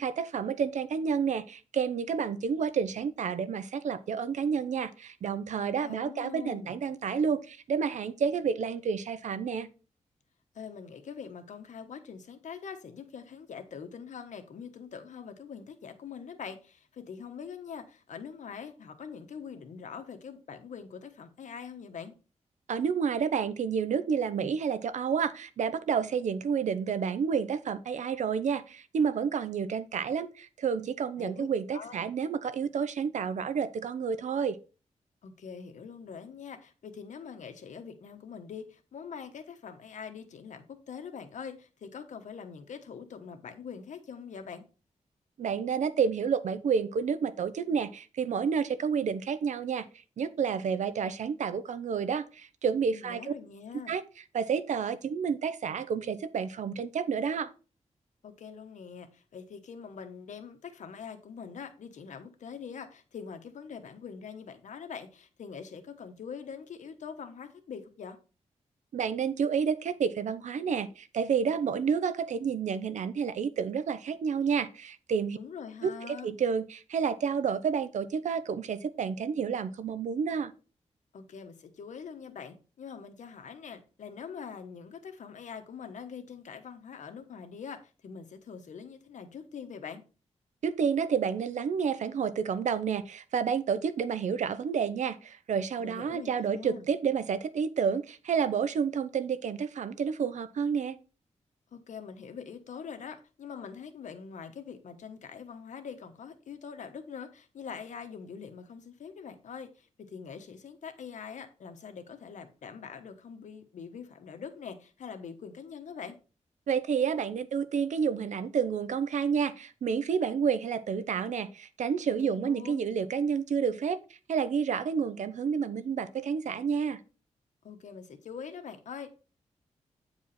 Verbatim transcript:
Hai tác phẩm ở trên trang cá nhân nè, kèm những cái bằng chứng quá trình sáng tạo để mà xác lập dấu ấn cá nhân nha. Đồng thời đó, báo cáo với nền tảng đăng tải luôn để mà hạn chế cái việc lan truyền sai phạm nè. Ê, mình nghĩ cái việc mà công khai quá trình sáng tác á, sẽ giúp cho khán giả tự tin hơn nè, cũng như tin tưởng hơn về cái quyền tác giả của mình đó bạn. Vậy thì không biết đó nha, ở nước ngoài ấy, họ có những cái quy định rõ về cái bản quyền của tác phẩm a i không vậy bạn? Ở nước ngoài đó bạn thì nhiều nước như là Mỹ hay là châu Âu á đã bắt đầu xây dựng cái quy định về bản quyền tác phẩm a i rồi nha, nhưng mà vẫn còn nhiều tranh cãi lắm. Thường chỉ công À, nhận cái quyền tác giả nếu mà có yếu tố sáng tạo rõ rệt từ con người thôi. ok, hiểu luôn rồi đó nha. Vậy thì nếu mà nghệ sĩ ở Việt Nam của mình đi, muốn mang cái tác phẩm a i đi triển lãm quốc tế đó bạn ơi, thì có cần phải làm những cái thủ tục nào bản quyền khác không vậy bạn? Bạn nên á, tìm hiểu luật bản quyền của nước mà tổ chức nè, vì mỗi nơi sẽ có quy định khác nhau nha, nhất là về vai trò sáng tạo của con người đó. Chuẩn bị Mình file nhớ cái rồi sáng nha. tác và giấy tờ chứng minh tác giả cũng sẽ giúp bạn phòng tranh chấp nữa đó. OK luôn nè. Vậy thì khi mà mình đem tác phẩm a i của mình á, đi triển lãm quốc tế đi á, thì ngoài cái vấn đề bản quyền ra như bạn nói đó bạn, thì nghệ sĩ có cần chú ý đến cái yếu tố văn hóa khác biệt không vậy? Bạn nên chú ý đến khác biệt về văn hóa nè, tại vì đó mỗi nước á, có thể nhìn nhận hình ảnh hay là ý tưởng rất là khác nhau nha. Tìm hiểu Đúng rồi trước về cái thị ha. trường hay là trao đổi với ban tổ chức á, cũng sẽ giúp bạn tránh hiểu lầm không mong muốn đó. OK, mình sẽ chú ý luôn nha bạn. Nhưng mà mình cho hỏi nè, là nếu mà những cái tác phẩm a i của mình á, gây tranh cãi văn hóa ở nước ngoài đi á, thì mình sẽ thường xử lý như thế nào trước tiên vậy bạn? Trước tiên đó thì bạn nên lắng nghe phản hồi từ cộng đồng nè và ban tổ chức để mà hiểu rõ vấn đề nha. Rồi sau Mình hiểu đó rồi trao đổi trực nha. tiếp để mà giải thích ý tưởng hay là bổ sung thông tin đi kèm tác phẩm cho nó phù hợp hơn nè. OK, mình hiểu về yếu tố rồi đó. Nhưng mà mình thấy vậy ngoài cái việc mà tranh cãi văn hóa đi còn có yếu tố đạo đức nữa, như là a i dùng dữ liệu mà không xin phép đấy bạn ơi. Vậy thì nghệ sĩ sáng tác a i á, làm sao để có thể là đảm bảo được không bị bị vi phạm đạo đức nè, hay là bị quyền cá nhân á bạn? Vậy thì á, bạn nên ưu tiên cái dùng hình ảnh từ nguồn công khai nha, miễn phí bản quyền hay là tự tạo nè, tránh sử Vậy dụng á những cái luôn. dữ liệu cá nhân chưa được phép hay là ghi rõ cái nguồn cảm hứng để mà minh bạch với khán giả nha. OK, mình sẽ chú ý đó bạn ơi.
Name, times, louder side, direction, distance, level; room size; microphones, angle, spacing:
voice 1, 0.0-9.7 22.7-34.6 45.4-49.9 50.2-53.3 53.9-54.0 54.3-57.5 68.9-75.4 75.8-80.5 90.6-101.0 116.7-127.0, right 6 dB, 75° right, 0.7 m, -30 dB
voice 2, 5.6-6.7 10.5-22.1 31.2-31.5 31.7-32.0 35.2-44.6 52.9-53.9 58.2-68.2 75.3-76.3 81.1-90.0 95.8-96.9 101.7-116.2 122.2-122.8 127.6-129.1, left 6 dB, 80° left, 1.2 m, -44 dB
8.9 x 4.8 x 4.2 m
wide cardioid pair, 130°, 13 cm